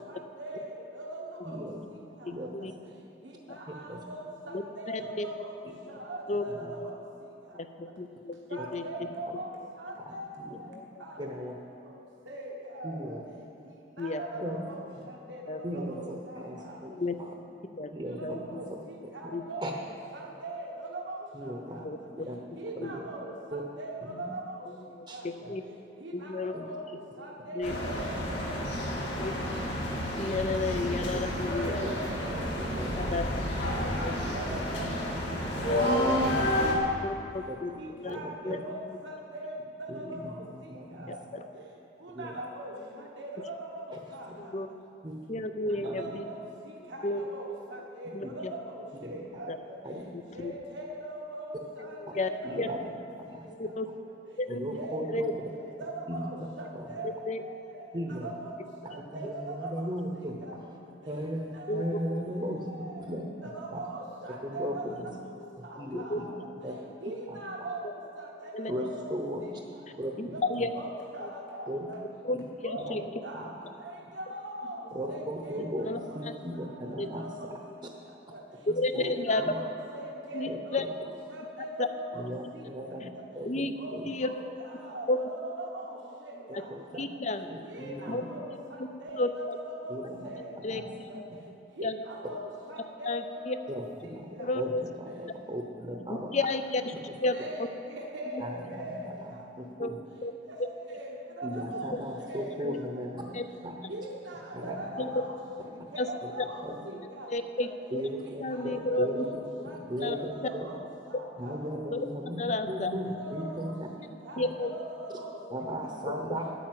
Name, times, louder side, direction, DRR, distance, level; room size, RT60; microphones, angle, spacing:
voice 1, 0.1-1.7 2.2-2.3 3.5-5.6 5.9-7.0 8.5-9.5 9.8-10.6 11.0-11.2 12.3-13.2 14.0-14.8 15.1-16.8 18.3-21.8 22.6-24.6 25.1-25.5 26.0-26.9 27.2-29.2 31.7-32.4 33.0-33.1 34.0-35.0 35.3-36.7 37.8-40.4 41.0-41.6 42.0-44.5 45.8-46.4 46.9-49.8 50.3-53.0 54.7-56.7 56.9-58.6 58.9-59.7 60.5-60.6 61.0-61.1 61.6-63.2 63.4-65.0 66.0-66.3 67.0-67.9 68.2-69.1 70.3-72.0 72.6-73.5 74.1-74.8 75.1-76.2 76.5-77.5 78.3-78.4 79.0-82.2 83.8-86.0 86.2-86.7 87.7-88.5 89.0-90.0 90.2-90.5 90.7-90.8 91.1-91.2 91.8-93.8 94.4-94.5 97.3-97.7 98.1-99.1 99.3-99.4 100.5-101.1 101.4-101.9 102.3-102.5 103.9-105.4 105.9-107.3 107.6-107.7 108.5-109.4 109.6-110.8 111.1-111.5 113.0-113.7 114.3-115.4 115.8-116.2, right 1 dB, 75° right, -2 dB, 1.3 m, -41 dB
voice 2, 1.4-1.8 2.1-2.7 3.7-4.0 6.5-6.8 8.6-8.7 9.3-9.4 10.0-10.6 11.2-11.5 12.8-13.2 14.4-14.6 15.6-17.3 17.9-18.4 19.6-19.7 21.3-21.9 22.2-22.4 22.7-23.1 23.5-23.6 24.0-24.3 25.1-25.6 26.5-26.7 31.1-31.2 31.6-32.3 32.6-33.2 34.5-35.2 36.2-36.7 37.5-37.8 38.0-38.6 39.9-41.1 42.1-42.4 43.9-44.0 44.3-44.4 45.0-45.1 45.8-46.2 48.2-48.3 49.0-49.4 49.8-50.0 52.4-52.9 53.3-53.5 54.5-55.4 56.1-56.3 56.7-56.9 57.9-58.3 59.1-60.7 61.1-62.7 63.0-63.2 63.7-63.8 64.4-65.1 65.6-66.3 66.6-66.7 67.3-67.4 68.7-69.5 70.0-70.7 71.7-71.9 72.3-72.4 72.8-73.0 73.3-73.4 74.9-77.5 78.7-79.6 80.5-80.9 82.1-83.6 83.9-84.1 86.5-87.0 87.5-88.3 89.9-90.8 93.7-94.7 95.0-96.3 97.1-97.2 98.4-100.0 101.4-103.2 103.6-103.7 104.5-105.2 106.2-106.3 106.6-106.8 107.9-110.7 111.4-113.9 114.4-114.5 115.5-116.4, equal, 25° right, 1 dB, 0.9 m, -38 dB
voice 3, 2.2-2.7 3.5-3.6 4.5-5.3 6.3-6.4 7.6-8.4 8.7-8.9 10.7-10.8 14.0-14.4 15.5-15.6 16.9-17.2 17.8-17.9 18.2-18.6 19.3-19.4 21.8-22.0 22.8-22.9 25.0-25.6 26.1-26.5 27.6-27.7 29.0-29.3 30.2-31.9 33.0-33.3 34.0-34.1 35.6-35.8 37.0-37.7 38.0-38.2 38.4-38.6 41.1-41.4 44.4-44.8 45.3-46.2 47.0-47.2 48.1-48.3 49.5-49.6 50.4-50.5 52.0-52.3 52.6-52.7 53.4-53.9 54.4-54.7 55.0-55.3 57.2-57.4 61.7-61.8 62.1-62.3 65.4-66.2 68.5-68.7 70.2-70.7 72.2-73.0 75.9-76.0 77.0-77.1 78.7-79.4 80.3-80.8 81.8-81.9 83.4-83.7 84.1-84.3 85.1-85.2 86.5-86.6 87.0-87.5 88.1-88.2 89.2-89.6 90.6-90.8 91.1-91.2 91.8-92.0 93.1-93.6 94.4-94.8 96.1-96.8 97.2-97.4 98.3-98.4 99.8-99.9 100.2-100.3 102.6-102.8 103.3-103.4 105.0-105.1 105.5-105.6 106.0-106.1 107.3-107.7 108.4-109.2 110.0-110.2 111.9-112.0 112.4-112.9 114.4-114.7 115.4-115.5, left 2 dB, 40° left, 9 dB, 0.6 m, -32 dB
sound 1, 27.6-36.8, equal, 70° left, 2.5 m, -30 dB
10.0 x 9.1 x 7.7 m, 2.7 s
head